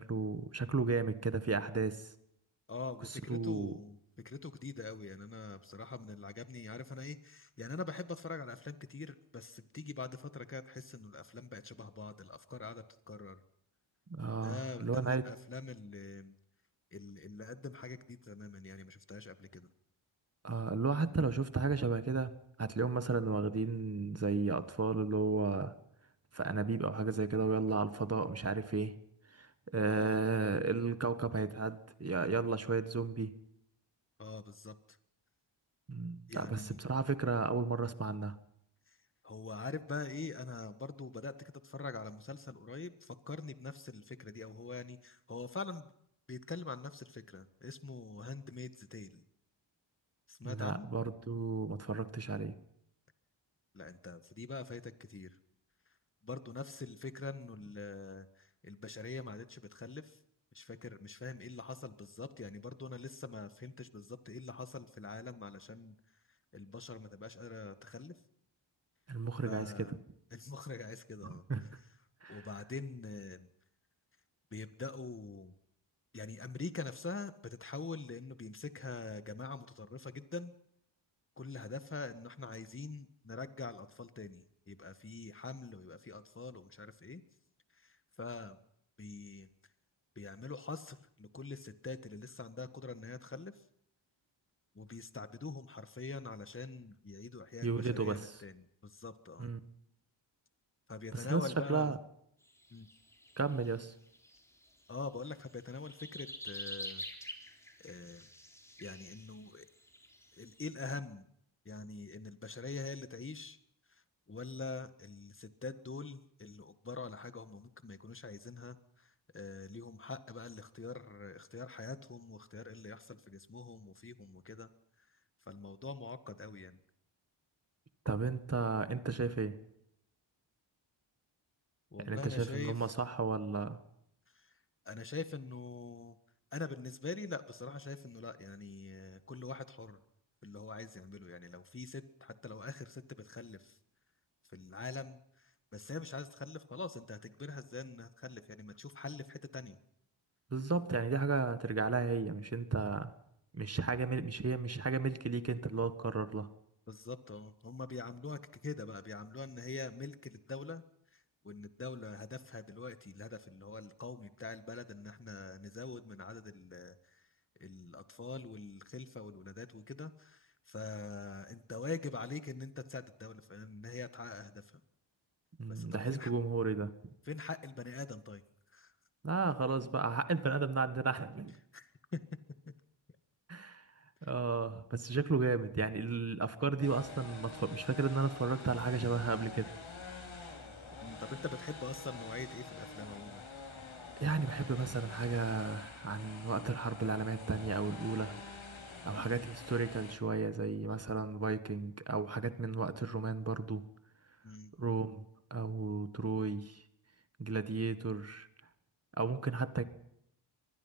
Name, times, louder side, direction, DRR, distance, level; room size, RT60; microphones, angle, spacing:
voice 1, 0.0-2.1 3.3-3.7 14.1-15.2 20.4-22.3 22.6-25.7 26.3-28.9 29.3-33.3 35.9-38.4 50.4-52.5 69.1-69.9 71.3-71.7 72.2-72.5 97.6-98.3 99.4-99.6 101.1-102.0 103.4-103.9 128.1-129.6 132.1-133.8 150.5-153.1 153.5-156.5 175.6-176.9 179.2-181.6 183.5-183.9 184.2-189.7 194.2-198.3 199.0-203.8 204.8-205.2 205.5-206.8 207.4-208.5 209.2-209.8, right 4 dB, 30° right, 13 dB, 1.7 m, -34 dB
voice 2, 2.7-4.0 4.3-13.4 14.4-16.3 16.9-19.7 29.8-30.2 34.2-34.7 36.3-36.8 38.9-39.0 39.2-45.9 46.3-49.2 50.3-50.9 53.7-55.4 56.2-60.2 60.5-66.0 66.5-68.1 69.4-70.0 70.3-71.7 72.3-73.5 74.5-75.5 76.1-80.5 81.4-87.2 87.8-88.6 89.0-89.5 90.2-93.5 94.8-99.5 100.9-102.0 102.7-102.9 104.9-107.0 107.8-108.3 108.8-109.7 110.3-111.3 111.7-113.6 113.9-114.0 114.3-124.7 125.5-126.8 131.9-132.8 134.4-134.5 134.9-136.2 136.5-140.0 140.4-143.8 144.5-149.8 156.9-160.8 161.1-167.2 167.6-174.7 175.7-176.3 177.3-178.4 178.7-178.9 181.7-182.2 191.0-193.4 199.1-199.5 204.4-204.7, left 4 dB, 25° left, 13 dB, 1.6 m, -44 dB
shrike nightingale sunrise, 102.5-103.8 104.1-105.1 105.4-110.6, equal, 5° left, 3.9 m, -48 dB
sound 1, 186.8-200.1, left 4 dB, 70° left, 5.6 m, -47 dB
25.0 x 20.0 x 5.7 m, 0.74 s
wide cardioid pair, 120°, 49 cm